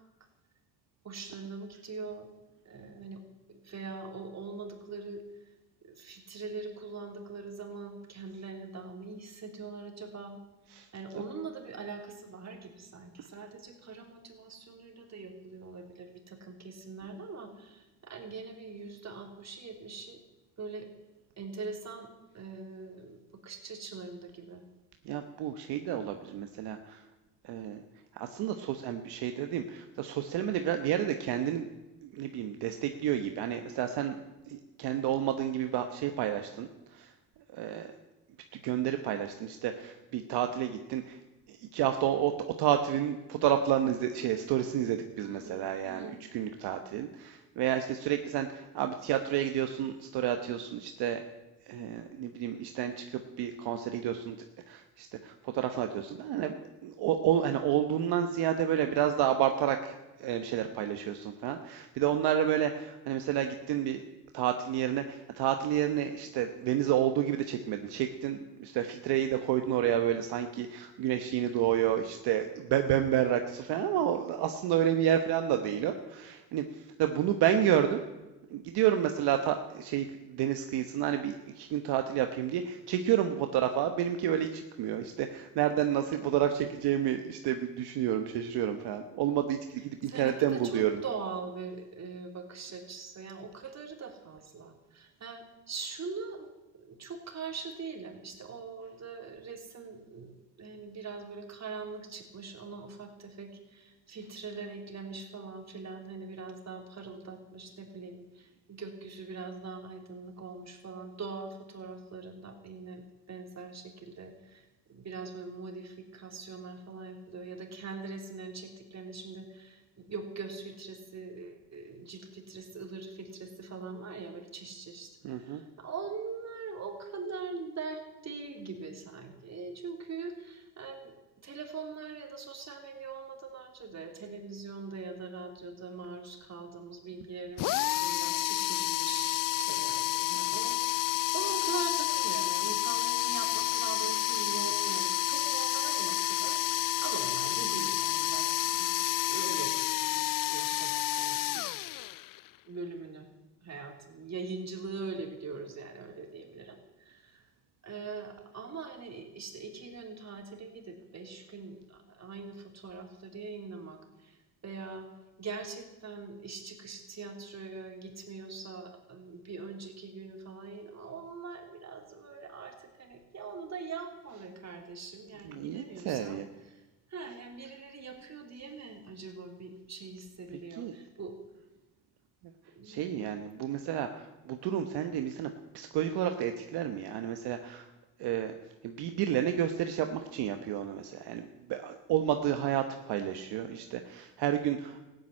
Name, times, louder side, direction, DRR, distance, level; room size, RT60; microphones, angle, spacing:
voice 1, 1.0-2.3 2.6-3.2 3.6-5.2 5.8-10.4 10.9-20.2 20.6-20.9 21.4-22.1 22.3-24.6 45.2-46.2 90.0-96.5 96.8-131.1 131.4-146.6 147.0-151.7 151.9-152.0 152.7-153.3 153.6-157.5 157.8-165.1 165.4-176.8 177.1-181.4 182.7-183.2, right 4 dB, 40° right, 2 dB, 3.4 m, -42 dB
voice 2, 25.0-27.0 27.4-27.8 28.2-31.7 32.0-34.2 34.5-37.1 37.5-37.9 38.5-41.2 41.5-42.3 42.6-51.2 51.7-54.4 54.7-64.0 64.3-78.0 78.5-90.9 125.2-125.6 175.5-176.5 180.8-180.9 182.8-187.9 188.2-188.5 188.8-195.0, right 10 dB, 70° right, 7 dB, 1.2 m, -30 dB
sound 1, 137.6-152.5, left 16 dB, 55° left, 0.5 m, -30 dB
14.5 x 9.3 x 9.7 m, 1.1 s
supercardioid pair, 85°, 40 cm